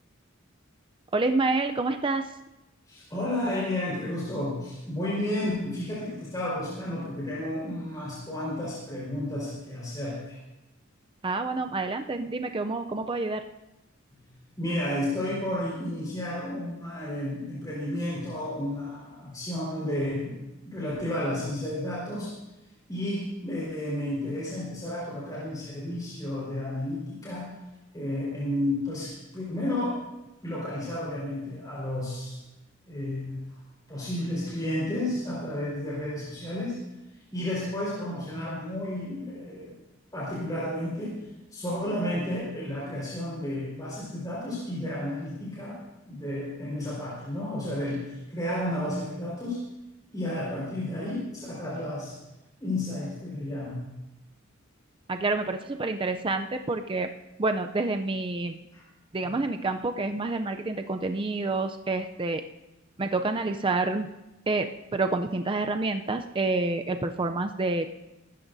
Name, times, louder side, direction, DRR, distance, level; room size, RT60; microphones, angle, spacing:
voice 1, 1.1-2.3 11.2-13.4 55.1-57.1 57.4-58.6 59.1-62.4 63.0-64.1 64.5-67.9, right 3 dB, 25° right, 6 dB, 0.5 m, -28 dB
voice 2, 2.9-10.4 14.1-14.3 14.6-20.4 20.6-22.3 22.9-27.5 27.9-30.0 30.4-32.4 32.9-33.4 33.9-36.7 37.3-39.7 40.1-41.2 41.5-45.8 46.0-49.6 50.1-52.1 52.6-53.7 58.7-58.8 59.3-59.4, left 1 dB, 20° left, -7 dB, 4.6 m, -32 dB
23.5 x 13.0 x 2.7 m, 0.97 s
head